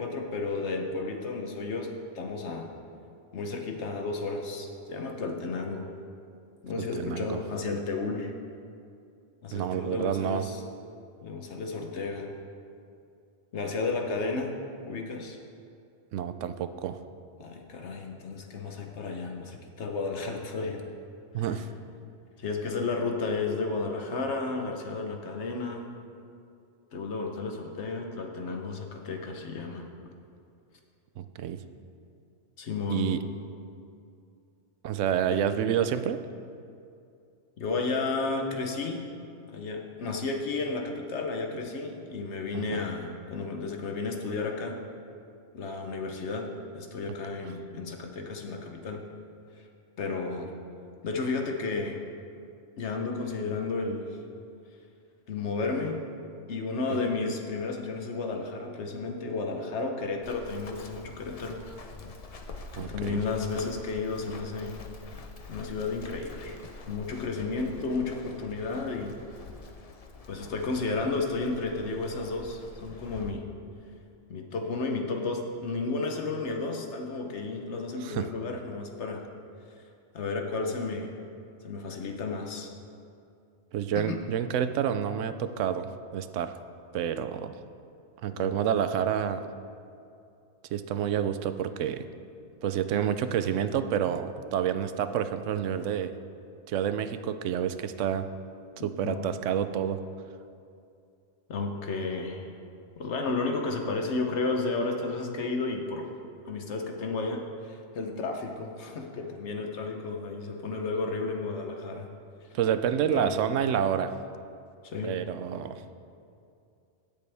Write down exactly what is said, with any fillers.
Cuatro, pero del pueblito donde soy yo estamos a muy cerquita, a dos horas. Se llama Tlaltenango. No sé si has escuchado. Hacia el Teúl. Hacia no, el de verdad no. De González Ortega. García de la Cadena, ¿ubicas? No, tampoco. Ay, caray, entonces, ¿qué más hay para allá? Más cerquita de Guadalajara todavía. Sí, es que esa es la ruta, es de Guadalajara, García de la Cadena, Teúl de González Ortega, Tlaltenango, Zacatecas se llama. Ok. Simón. Y... O sea, ¿allá has vivido siempre? Yo allá crecí, allá, nací aquí en la capital, allá crecí y me vine a, cuando, desde que me vine a estudiar acá, la universidad, estoy acá en, en Zacatecas, en la capital. Pero, de hecho, fíjate que ya ando considerando el, el moverme y una de mis primeras opciones es Guadalajara, precisamente, Guadalajara o Querétaro, también me gusta mucho Querétaro. También las veces que he ido se me hace una ciudad increíble, con mucho crecimiento, mucha oportunidad y pues estoy considerando, estoy entre, te digo, esas dos, son como mi, mi top uno y mi top dos, ninguno es el uno ni el dos, están como que ahí los dos en primer lugar, nomás para a ver a cuál se me, se me facilita más. Pues yo en, yo en Querétaro no me ha tocado estar, pero acá en Guadalajara sí está muy a gusto porque pues ya tiene mucho crecimiento, pero todavía no está, por ejemplo, al nivel de Ciudad de México, que ya ves que está súper atascado todo. Aunque, pues bueno, lo único que se parece yo creo es de ahora estas veces que he ido y por amistades que tengo allá, el tráfico, que también el tráfico ahí se pone luego horrible en Guadalajara. Pues depende de la zona y la hora. Sí. Pero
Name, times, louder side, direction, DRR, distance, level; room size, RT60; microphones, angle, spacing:
voice 1, 0.0-2.7 3.3-5.9 6.6-8.3 9.4-10.6 11.2-12.3 13.5-14.6 14.8-15.4 17.4-20.9 21.4-21.6 22.4-25.9 26.9-29.8 32.6-33.1 35.3-35.4 37.6-39.1 39.5-44.8 45.5-49.0 50.0-50.5 51.0-52.0 52.8-54.2 55.3-56.0 56.5-61.6 62.7-64.7 65.5-69.2 70.3-73.5 74.3-79.3 80.1-81.1 81.6-82.7 83.9-84.2 88.4-88.6 98.8-99.3 101.5-102.5 103.0-106.1 106.4-112.1 112.5-112.6 113.1-113.4 114.8-115.1, left 3 dB, 70° left, 3 dB, 1.1 m, -32 dB
voice 2, 6.9-7.4 9.5-10.4 16.1-17.0 21.3-21.7 31.2-31.6 32.9-33.2 34.8-36.2 42.5-42.8 56.9-57.0 62.8-63.2 78.0-78.3 83.7-86.5 86.9-87.5 88.2-89.4 90.7-92.1 92.6-96.1 96.7-98.3 98.8-100.0 112.5-114.1 115.0-115.8, right 9 dB, 85° right, 11 dB, 0.9 m, -29 dB
Run, 60.2-73.3, left 3 dB, 40° left, 0.5 m, -46 dB
16.5 x 6.9 x 3.4 m, 2.5 s
omnidirectional pair, 1.2 m